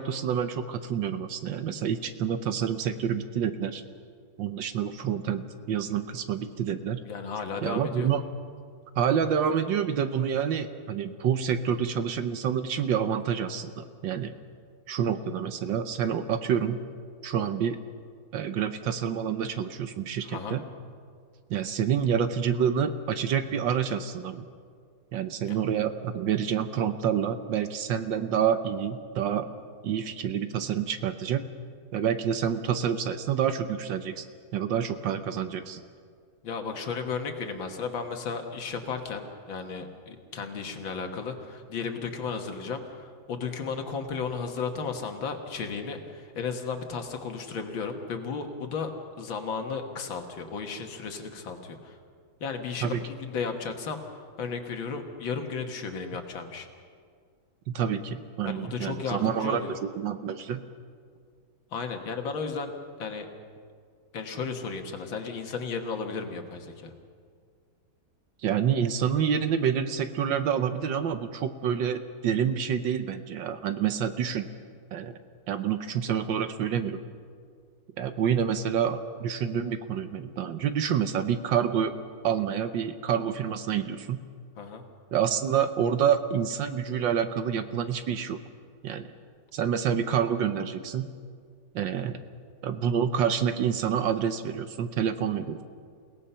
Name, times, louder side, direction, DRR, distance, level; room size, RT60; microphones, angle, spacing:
voice 1, 0.0-3.8 4.4-7.0 7.6-8.2 9.0-14.3 14.9-16.8 17.2-17.8 18.3-20.6 21.5-24.5 25.1-29.5 29.8-31.4 31.9-34.2 34.5-35.8 52.8-53.0 57.7-60.6 68.4-74.5 74.9-75.2 75.5-77.0 78.0-81.9 82.2-84.2 85.1-88.4 88.8-89.1 89.5-91.1 91.7-92.2 92.6-95.6, right 8 dB, 65° right, 10 dB, 1.5 m, -28 dB
voice 2, 7.0-8.1 20.2-20.6 25.5-25.6 36.4-48.9 49.2-52.0 52.4-56.7 58.5-59.8 61.7-62.7 63.0-63.3 64.1-66.9 84.6-84.8, left 5 dB, 65° left, 5 dB, 2.2 m, -34 dB
28.5 x 17.5 x 5.6 m, 2.1 s
omnidirectional pair, 2.3 m